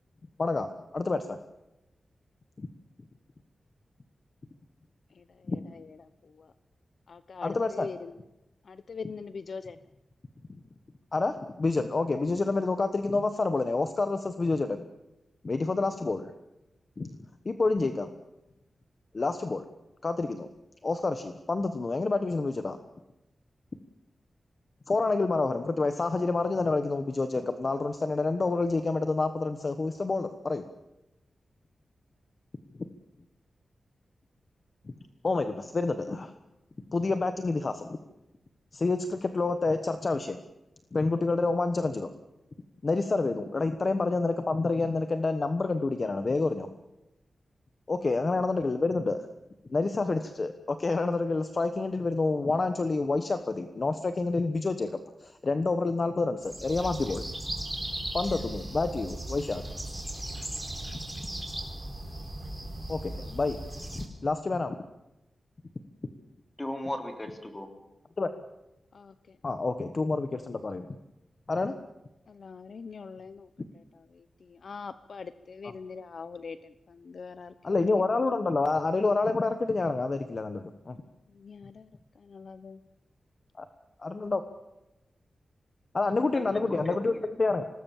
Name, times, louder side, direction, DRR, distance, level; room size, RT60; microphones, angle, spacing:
voice 1, 0.4-1.4 2.6-2.7 5.5-5.6 7.4-7.9 11.1-14.9 15.4-16.3 17.0-17.2 17.4-18.1 19.1-19.6 20.0-20.5 20.8-22.8 24.9-30.6 35.2-36.3 36.9-37.9 38.7-40.4 40.9-42.1 42.8-46.7 47.9-49.3 49.7-54.9 55.2-57.2 58.1-59.7 62.9-63.6 63.9-64.8 68.2-68.3 69.4-70.9 71.5-71.7 73.6-73.7 77.6-81.0 83.6-83.7 84.0-84.4 85.9-87.1 87.4-87.6, left 3 dB, 40° left, 9 dB, 1.2 m, -28 dB
voice 2, 5.1-6.5 7.1-8.1 8.6-9.8 68.9-69.4 72.3-78.0 81.3-82.8, left 5 dB, 60° left, 13 dB, 0.8 m, -43 dB
sound 1, 56.4-64.1, right 1 dB, 10° right, 4.4 m, -37 dB
voice 3, 66.6-67.7 86.3-87.2, left 1 dB, 15° left, 5 dB, 3.3 m, -37 dB
25.5 x 19.5 x 7.3 m, 0.93 s
wide cardioid pair, 140°, 0 cm